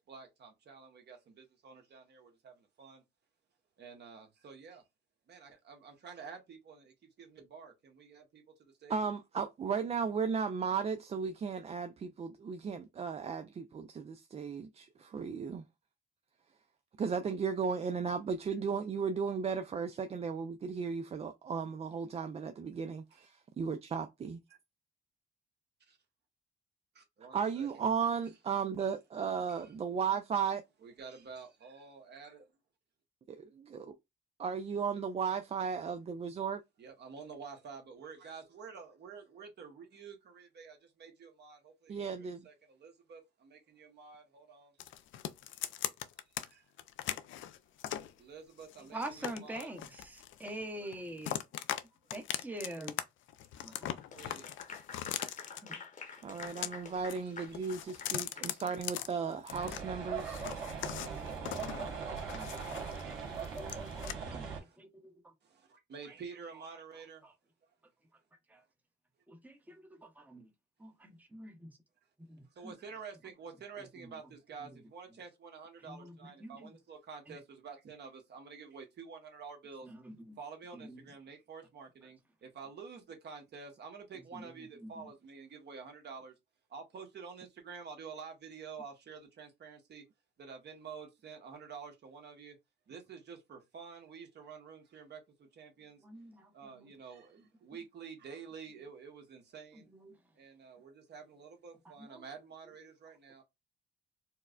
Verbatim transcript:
Blacktop Challenge. We got some business owners down here. We're just having fun. And uh, so, yeah, man, I, I'm, I'm trying to add people, and it keeps giving me a bar. Can we add people to the stage? Um, uh, right now, we're not modded, so we can't add people. We can't uh, add people to the stage for you. Because I think you're going in and out, but you're doing. You were doing better for a second there, where we could hear you for the um the whole time. But at the beginning, you were choppy. One Are second. you on um the uh the Wi-Fi? We got about oh add it. There we go. Are you on the Wi-Fi of the resort? Yep, I'm on the Wi-Fi, but we're guys. We're at a, we're we're at the Rio Caribe. I just made you a mod. Hopefully, yeah, in a second, Elizabeth. I'm making you a mod. Hold on. Elizabeth, I'm awesome, thanks. Hey, thank you. All right, I'm inviting the Jews to speak. I'm starting with the house members. Made Peter a moderator. So what's interesting, what's interesting about this, guys, if you want a chance to win one hundred dollars tonight, if I win this little contest, there's about ten of us, I'm going to give away two one hundred dollar bills. Follow me on Instagram, Nate Forrest Marketing. If I lose the contest, I'm going to pick one of you that follows me and give away one hundred dollars. I'll post it on Instagram. I'll do a live video. I'll share the transparency that I've Venmo'd, sent one hundred dollars to one of you. This is just for fun. We used to run rooms here in Breakfast with Champions, uh, you know, weekly, daily. It, it was insane. And uh, we're just having a little bit of fun. I'm adding moderators right now.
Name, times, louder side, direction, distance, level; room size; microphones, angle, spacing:
voice 1, 0.1-3.0 3.8-4.8 5.3-9.0 23.1-23.3 25.9-26.0 26.9-27.7 29.5-29.7 30.8-32.5 36.8-44.7 45.5-45.6 46.4-46.6 47.8-49.7 53.5-54.5 56.2-56.3 57.2-57.8 58.3-58.4 62.8-63.8 64.3-64.8 65.4-67.3 72.5-79.9 80.4-86.3 86.7-90.0 90.4-92.6 92.9-96.0 96.5-99.9 100.4-103.4, right 5 dB, 60° right, 1.2 m, -50 dB
voice 2, 8.9-15.6 17.0-24.4 27.3-30.6 33.3-34.0 34.4-36.6 41.9-42.5 56.2-60.4, right 6 dB, 30° right, 0.4 m, -35 dB
sound 1, 44.8-46.5 46.8-48.1 48.6-50.6 50.9-51.8 52.1-53.0 53.3-55.6 56.2-57.2 57.5-59.8 60.2-63.0 63.4-64.1, left 12 dB, 75° left, 0.4 m, -40 dB
voice 3, 48.8-51.4 52.1-52.9 53.6-53.9 55.7-55.8 60.9-61.2 61.7-63.2 63.6-65.1 67.2-67.3 68.5-68.6 69.3-70.5 70.8-71.8 72.3-72.7 74.0-74.1 74.6-74.7 75.8-76.7 77.3-77.4 79.8-80.4 80.7-81.0 84.3-85.0 96.0-96.9 99.7-100.1 101.8-102.2, right 1 dB, 10° right, 0.8 m, -46 dB
Clapping / Applause, 54.0-58.9, left 5 dB, 40° left, 0.9 m, -48 dB
sound 2, 59.5-64.6, right 5 dB, 85° right, 1.3 m, -40 dB
4.4 x 2.1 x 2.4 m
cardioid pair, 90°, 20 cm